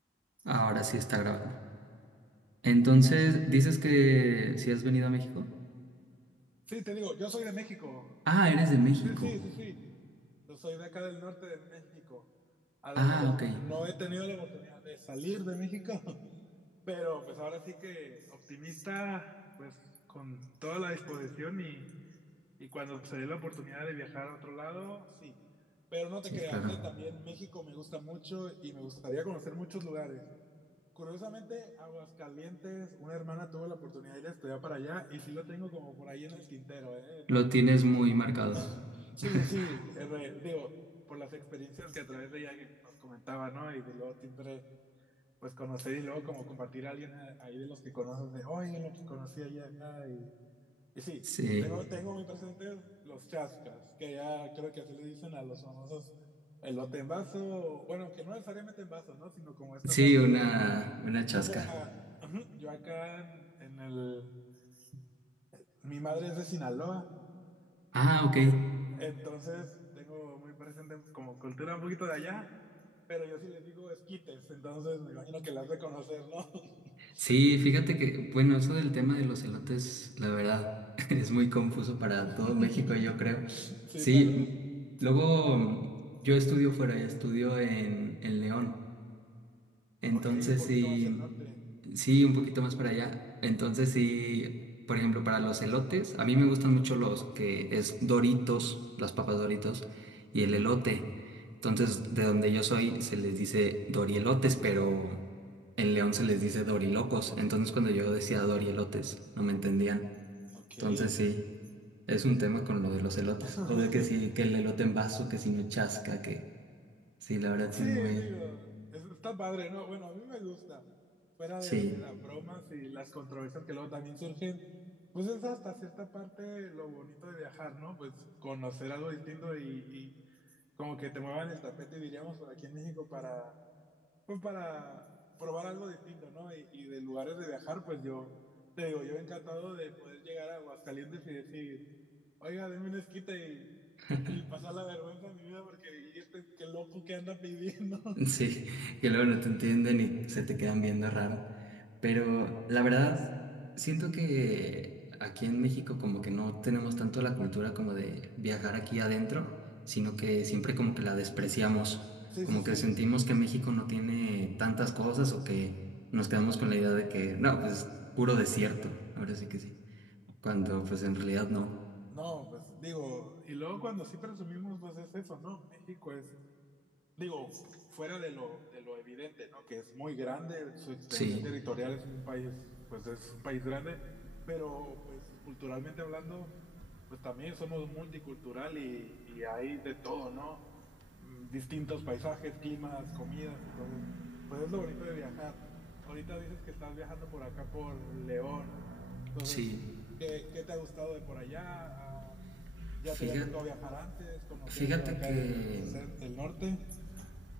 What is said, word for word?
Ahora sí está grabando. Entonces, dices que si has venido a México. Sí, te digo, yo soy de México. Ah, eres de Sí, México. sí, sí, sí. Yo soy de acá del norte de México. A lo Ah, ok. mejor no he tenido la oportunidad de salir de México, pero pues ahora sí que optimista, pues con toda la disposición y, y cuando se dé la oportunidad de viajar a otro lado, sí. Pero no te Sí, creas, claro. ¿eh? También México me gusta mucho y me gustaría conocer muchos lugares. Curiosamente, Aguascalientes, una hermana tuvo la oportunidad de ir a estudiar para allá y sí lo tengo como por ahí en el tintero, ¿eh? Lo No, tienes muy marcado. sí, sí, sí, eh, re- digo, por las experiencias que a través de ella nos comentaba, ¿no? Y de luego siempre, pues conocer y luego como compartir a alguien a- ahí de los que conoces, de, oye, lo que conocí allá y, y sí, tengo, Sí. tengo muy presentes los chascas, que ya creo que así le dicen a los famosos elote en vaso, bueno, que no necesariamente en vaso, ¿no? Sino como esta Sí, parte de una, una yo, chasca. ah, ujú, yo acá en, en el... Mi madre es de Sinaloa, Ah, ok. entonces tengo muy presente como cultura un poquito de allá, pero yo sí les digo esquites, entonces me imagino que las de conocer, ¿no? Sí, fíjate que, bueno, eso del tema de los elotes, la verdad, es muy confuso para todo México, yo creo. Sí, Sí, claro. m- luego mm, yo estudio fuera, estudio en, en León. Ok, un Entonces poquito más al sí, norte. sí, un poquito más para allá. Entonces sí, por ejemplo, para los elotes, a mí me gustan mucho los que es Doritos, las papas Doritos y el elote. Entonces, de donde yo soy se les dice dorielotes, pero en León se les dice dorilocos. Entonces, cuando yo decía dorielotes, no me entendían. Ok. Entonces sí, es un tema con lo de los elotes. O de que sí, que el elote en vaso, que si no chasca, que sí, la verdad sí Sí, es muy... digo, es- está padre, ¿no? Bueno, a mí me gusta. Fuera de, de Sí. las bromas y las controversias que luego también surgen, pues es hasta cierta parte lo bonito de viajar, ¿no? Pues conocer algo distinto y, y como que te muevan el tapete, diríamos, por aquí en México para, pues para probar algo distinto, ¿no? Y, y de lugares de viajar, pues yo te digo, yo encantado de poder llegar a Aguascalientes y decir, oiga, denme un esquite y, y pasar la vergüenza de mi vida porque, y este, qué loco que anda pidiendo. Sí, que luego no te entienden y se te quedan viendo raro. Pero la verdad, siento que aquí en México como que no tenemos tanto la cultura como de viajar aquí adentro, sino que siempre como que la despreciamos, Sí, sí, como que sí. sentimos que México no tiene tantas cosas o que nos quedamos con la idea de que, no, pues puro desierto, ahora sí que sí, cuando pues en realidad no. No, pues digo, y luego cuando sí presumimos, pues es eso, ¿no? México es, digo, fuera de lo, de lo evidente, ¿no? Que es muy grande, su extensión Sí, territorial es un país, pues es un país grande, pero pues culturalmente hablando, pues también somos multicultural y, y hay de todo, ¿no? Mm, Distintos paisajes, climas, comidas, entonces, pues es lo bonito de viajar. Ahorita dices que estás viajando por acá, por León, entonces, sí. ¿qué, qué te ha gustado de por allá? Ah, ¿ya te había tocado Fíjate, viajar antes? ¿Conocías por fíjate acá el, el, que... cen- el norte?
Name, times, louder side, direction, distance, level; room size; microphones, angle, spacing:
voice 1, 0.4-1.5 2.6-5.5 8.3-9.3 13.0-13.6 26.3-26.8 37.3-38.6 39.2-39.8 51.3-51.7 59.8-61.7 67.9-68.8 77.2-80.7 81.0-83.5 84.0-84.5 85.0-85.8 86.2-88.7 90.0-91.3 91.9-93.2 93.4-94.6 94.9-99.8 100.3-101.1 101.6-105.2 105.8-110.1 110.8-111.5 112.1-116.4 117.3-118.3 121.6-122.0 144.0-144.4 148.2-151.4 152.0-153.2 153.8-154.9 155.2-159.5 159.9-162.0 162.5-165.8 166.1-167.8 168.2-169.7 170.4-171.8 181.1-181.5 193.1-195.4 196.2-196.3 197.6-200.2 201.3-202.0 202.4-202.5 203.2-203.6 204.7-206.0, right 2 dB, 85° right, 1.2 m, -30 dB
voice 2, 6.7-8.1 9.0-9.8 10.5-12.2 12.8-16.1 16.9-19.8 20.1-21.8 22.6-25.3 25.9-30.2 31.0-37.5 38.5-38.7 39.0-40.7 41.1-42.7 43.0-44.6 45.4-50.3 50.9-51.2 51.6-56.1 56.6-60.5 61.3-61.9 62.2-64.3 65.5-67.1 68.4-68.6 69.0-69.7 69.9-72.4 73.1-76.7 77.1-77.3 82.2-84.5 90.3-91.6 100.4-100.7 110.5-111.1 113.4-114.0 117.7-120.8 121.4-124.6 125.1-128.1 128.4-130.1 130.8-133.5 134.3-135.1 135.4-138.3 138.8-141.8 142.4-143.7 144.3-148.2 161.3-161.6 162.3-162.9 172.1-176.2 177.2-182.6 182.9-184.0 184.5-186.5 187.2-190.6 191.1-194.0 194.5-195.6 196.0-198.7 199.3-199.6 200.2-202.3 203.0-206.8 207.1-207.3, equal, 10° right, 1.4 m, -42 dB
28.0 x 27.5 x 5.4 m
head